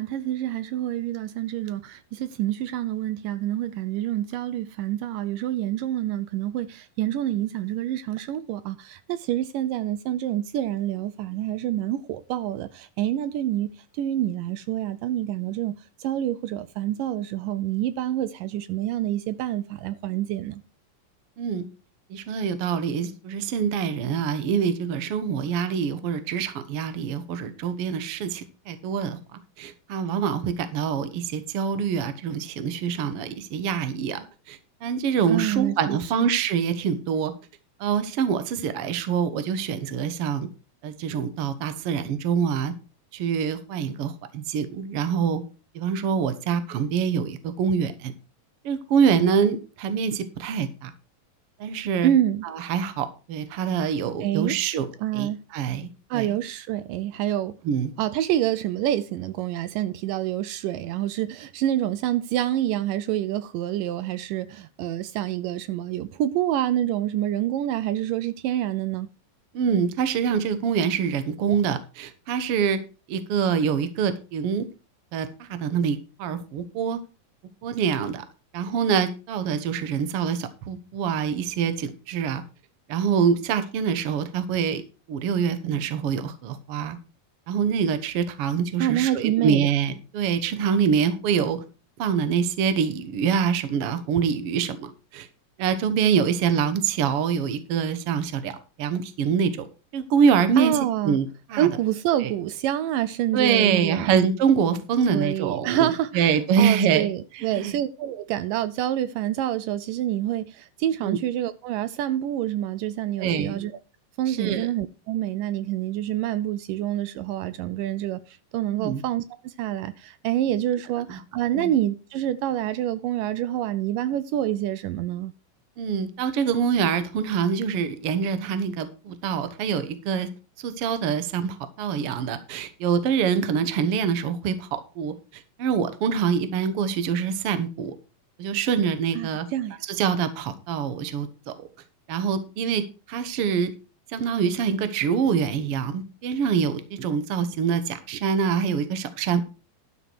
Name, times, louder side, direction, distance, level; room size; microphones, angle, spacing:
voice 1, 0.0-13.7 14.0-20.6 35.3-36.0 52.0-52.4 54.2-54.6 55.0-55.4 56.1-57.5 58.0-69.1 88.8-89.7 100.6-101.2 101.5-104.2 105.1-106.3 106.6-113.7 114.2-118.2 118.5-125.3 139.1-139.8, right 12 dB, 80° right, 2.2 m, -27 dB
voice 2, 22.1-37.3 37.8-40.5 40.8-42.7 43.1-45.4 45.7-48.1 48.6-50.9 51.6-52.1 52.4-56.3 57.6-57.9 69.5-72.8 73.1-74.7 75.1-77.0 77.6-78.2 78.5-82.4 82.9-84.8 85.1-87.0 87.5-91.6 92.0-95.3 95.6-99.7 99.9-101.7 102.2-102.3 103.3-107.1 107.3-107.7 111.0-111.2 113.2-113.7 114.3-114.7 118.8-119.0 121.1-121.2 121.5-121.7 125.8-130.3 130.6-137.9 138.4-139.5 139.8-141.6 142.1-143.7 144.1-149.4, right 7 dB, 60° right, 1.6 m, -25 dB
12.0 x 7.2 x 4.6 m
omnidirectional pair, 4.0 m